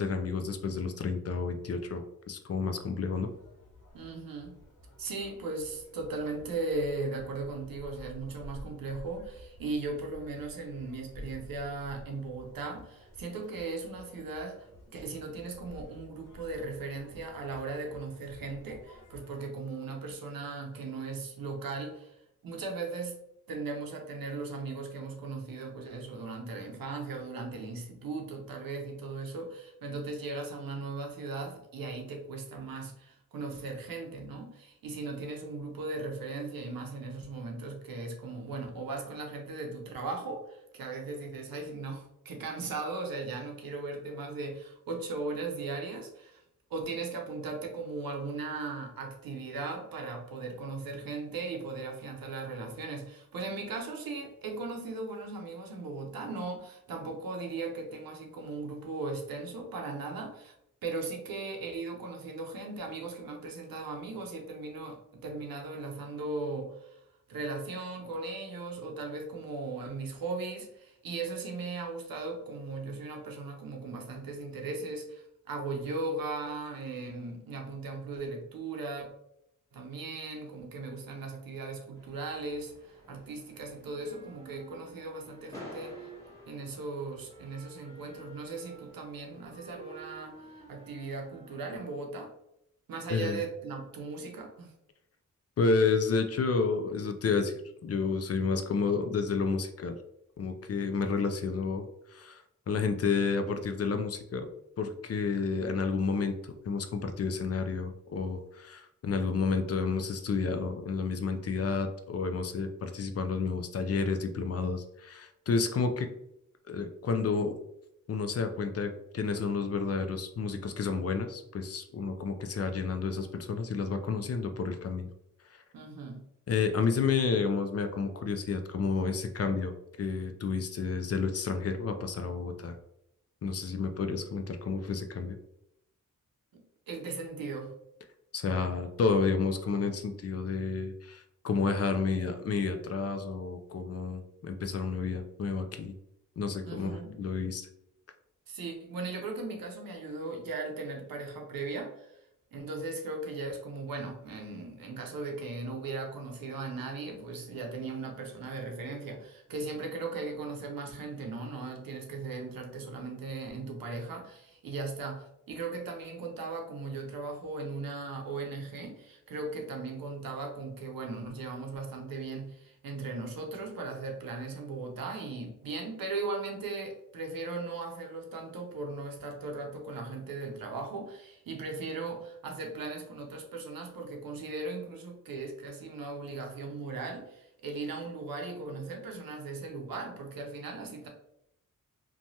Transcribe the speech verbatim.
tener amigos después de los treinta o veintiocho es como más complejo, ¿no? Ujú. Sí, pues totalmente de acuerdo contigo, o sea, es mucho más complejo y yo por lo menos en mi experiencia en Bogotá, siento que es una ciudad que si no tienes como un grupo de referencia a la hora de conocer gente, pues porque como una persona que no es local, muchas veces tendemos a tener los amigos que hemos conocido, pues eso, durante la infancia o durante el instituto, tal vez, y todo eso. Entonces llegas a una nueva ciudad y ahí te cuesta más conocer gente, ¿no? Y si no tienes un grupo de referencia y más en esos momentos que es como, bueno, o vas con la gente de tu trabajo, que a veces dices, ay, no, qué cansado, o sea, ya no quiero verte más de ocho horas diarias, o tienes que apuntarte como alguna actividad para poder conocer gente y poder afianzar las relaciones. Pues en mi caso sí he conocido buenos amigos en Bogotá, no, tampoco diría que tengo así como un grupo extenso, para nada, pero sí que he ido conociendo gente, amigos que me han presentado amigos y he termino- terminado enlazando relación con ellos o tal vez como en mis hobbies. Y eso sí me ha gustado, como yo soy una persona como con bastantes intereses, hago yoga, eh, me apunté a un club de lectura también, como que me gustan las actividades culturales, artísticas y todo eso, como que he conocido bastante gente en esos, en esos encuentros. No sé si tú también haces alguna actividad cultural en Bogotá, más allá Eh, de la- tu música. pues de hecho, eso te iba a decir, yo soy más como desde lo musical, como que me relaciono con la gente a partir de la música, porque en algún momento hemos compartido escenario o en algún momento hemos estudiado en la misma entidad o hemos eh, participado en los mismos talleres, diplomados. Entonces, como que eh, cuando uno se da cuenta de quiénes son los verdaderos músicos que son buenas, pues uno como que se va llenando de esas personas y las va conociendo por el camino. Ujú. Eh, a mí se me, digamos, me da como curiosidad, como ese cambio que tuviste desde lo extranjero a pasar a Bogotá. No sé si me podrías comentar cómo fue ese cambio. ¿En qué sentido? O sea, todo, digamos, como en el sentido de cómo dejar mi vida, mi vida atrás o cómo empezar una vida nueva aquí. No sé cómo Ujú. lo viste. Sí, bueno, yo creo que en mi caso me ayudó ya el tener pareja previa, entonces creo que ya es como, bueno, en, en caso de que no hubiera conocido a nadie, pues ya tenía una persona de referencia, que siempre creo que hay que conocer más gente, ¿no? No tienes que centrarte solamente en tu pareja y ya está. Y creo que también contaba, como yo trabajo en una O N G, creo que también contaba con que, bueno, nos llevamos bastante bien entre nosotros para hacer planes en Bogotá y bien, pero igualmente prefiero no hacerlos tanto por no estar todo el rato con la gente del trabajo y prefiero hacer planes con otras personas porque considero incluso que es casi una obligación moral el ir a un lugar y conocer personas de ese lugar, porque al final así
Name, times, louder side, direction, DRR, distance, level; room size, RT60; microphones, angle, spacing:
voice 1, 0.0-3.3 93.1-93.4 95.6-97.5 97.8-100.0 100.4-104.5 104.8-116.1 116.7-117.6 118.1-125.1 125.5-125.6 126.5-132.8 133.4-135.4 138.3-145.9 146.4-147.7, left 4 dB, 45° left, 7 dB, 0.4 m, -30 dB
Conversation, 3.1-19.5, equal, 65° left, 1.0 m, -52 dB
voice 2, 3.9-4.6 5.0-23.2 23.5-46.4 46.7-60.5 60.8-79.1 79.7-86.1 86.5-92.3 92.9-94.7 125.7-126.3 136.5-137.7 146.6-147.2 148.5-152.2 152.5-191.1, right 3 dB, 85° right, 2 dB, 0.6 m, -38 dB
sound 1, 81.9-91.3, left 1 dB, 10° left, 1.2 m, -54 dB
Wind instrument woodwind instrument, 83.8-86.7 87.3-92.1, right 4 dB, 20° right, 0.4 m, -52 dB
3.0 x 2.2 x 2.6 m, 0.79 s
cardioid pair, 50°, 34 cm